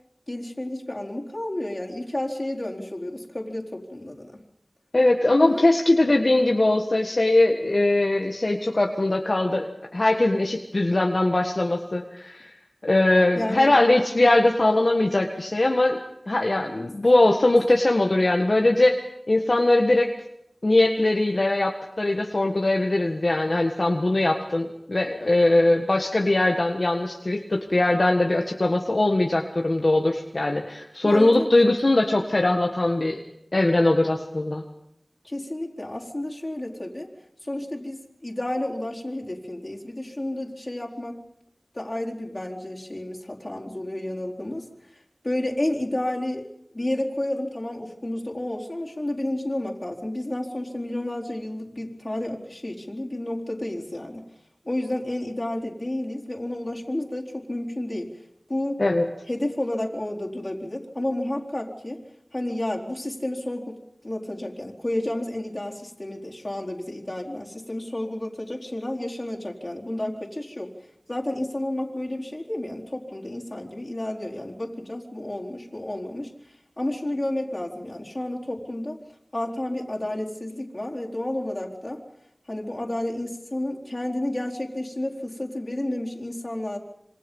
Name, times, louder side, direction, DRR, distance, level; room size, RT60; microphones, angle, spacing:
voice 1, 0.3-4.4 5.4-5.7 13.3-13.7 31.0-31.7 35.2-37.1 37.4-41.2 41.7-44.7 45.2-46.5 46.7-54.3 54.7-58.1 58.5-58.8 59.3-62.0 62.3-63.8 64.0-70.7 71.1-76.3 76.8-79.0 79.3-82.0 82.5-86.8, left 1 dB, 40° left, -2 dB, 4.3 m, -31 dB
voice 2, 4.9-12.5 12.8-16.0 16.3-19.0 19.3-20.1 20.6-33.2 33.5-34.6 58.8-59.1, left 2 dB, 65° left, 2 dB, 1.7 m, -21 dB
27.0 x 24.0 x 5.5 m, 0.80 s
wide cardioid pair, 45°, 0 cm